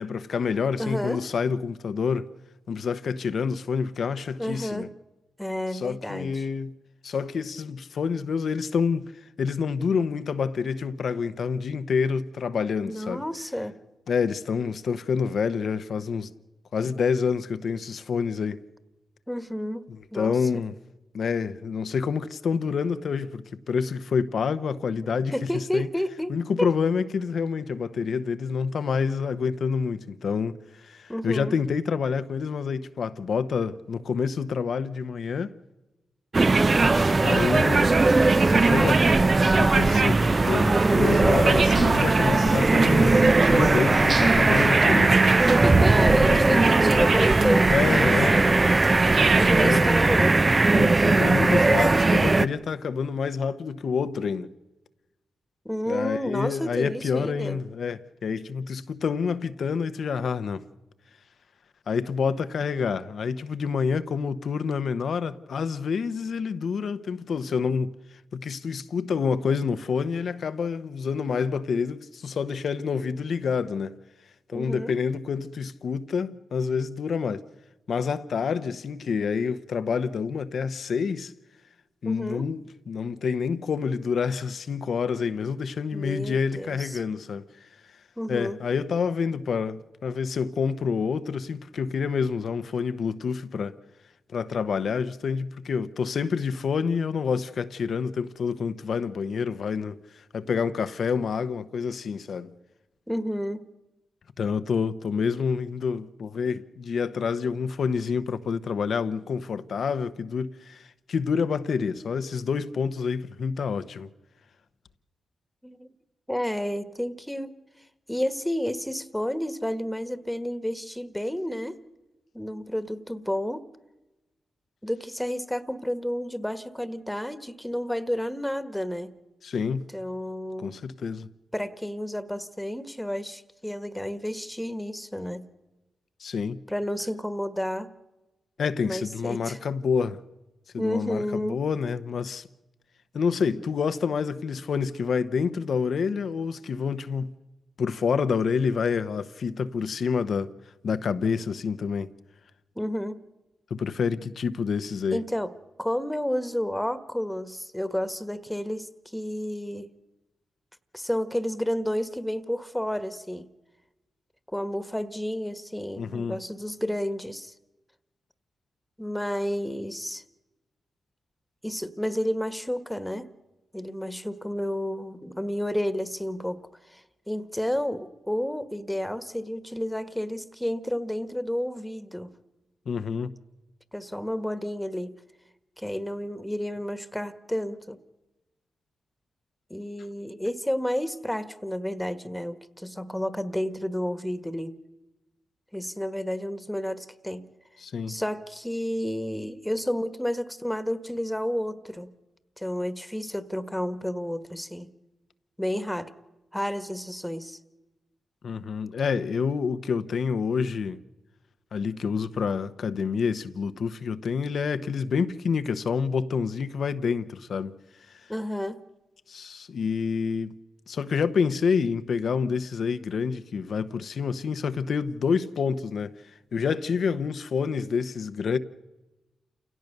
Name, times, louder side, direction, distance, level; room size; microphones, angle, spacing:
voice 1, 0.0-2.3 2.7-4.9 5.7-6.7 7.0-9.0 9.4-13.2 14.1-16.3 16.7-18.6 19.9-20.7 21.1-25.9 26.3-35.5 37.2-37.9 38.5-39.0 39.5-45.1 46.2-46.7 47.7-48.4 49.6-50.1 50.7-54.5 55.9-60.6 61.9-67.9 68.3-73.9 74.5-77.4 77.9-81.3 82.0-82.6 82.9-87.4 88.3-93.8 94.3-102.5 104.4-114.1 129.4-129.9 130.6-131.3 136.2-136.6 138.6-140.2 140.7-142.5 143.1-147.3 147.8-150.5 150.8-152.1 153.7-155.2 166.0-166.4 182.9-183.3 197.8-198.2 208.4-211.0 211.7-217.7 219.3-220.5 220.9-226.1 226.5-228.6, left 6 dB, 70° left, 0.9 m, -28 dB
voice 2, 0.8-1.2 4.4-4.9 5.4-6.5 12.8-13.8 19.3-19.8 20.1-20.4 25.3-26.3 26.6-26.7 31.1-31.6 45.5-48.8 49.3-50.4 55.6-57.6 74.5-74.9 82.0-82.5 85.9-87.0 88.2-88.6 103.1-103.6 115.6-115.9 116.3-117.5 118.1-121.8 122.3-123.7 124.8-129.1 129.9-130.7 131.5-135.5 136.7-137.9 138.8-139.6 140.8-141.6 152.7-153.2 155.1-155.5 155.8-159.9 160.9-163.5 164.5-167.5 169.0-170.2 171.6-173.3 173.7-176.6 176.9-182.3 183.9-185.1 185.8-188.0 189.7-194.7 195.7-197.5 198.1-202.1 202.6-204.9 205.6-206.1 206.5-207.6 218.3-218.8, equal, 5° left, 1.5 m, -30 dB
sound 1, 36.3-52.5, right 3 dB, 35° right, 0.7 m, -19 dB
sound 2, 36.3-49.8, right 4 dB, 65° right, 1.9 m, -28 dB
29.0 x 17.5 x 6.7 m
supercardioid pair, 45°, 0 cm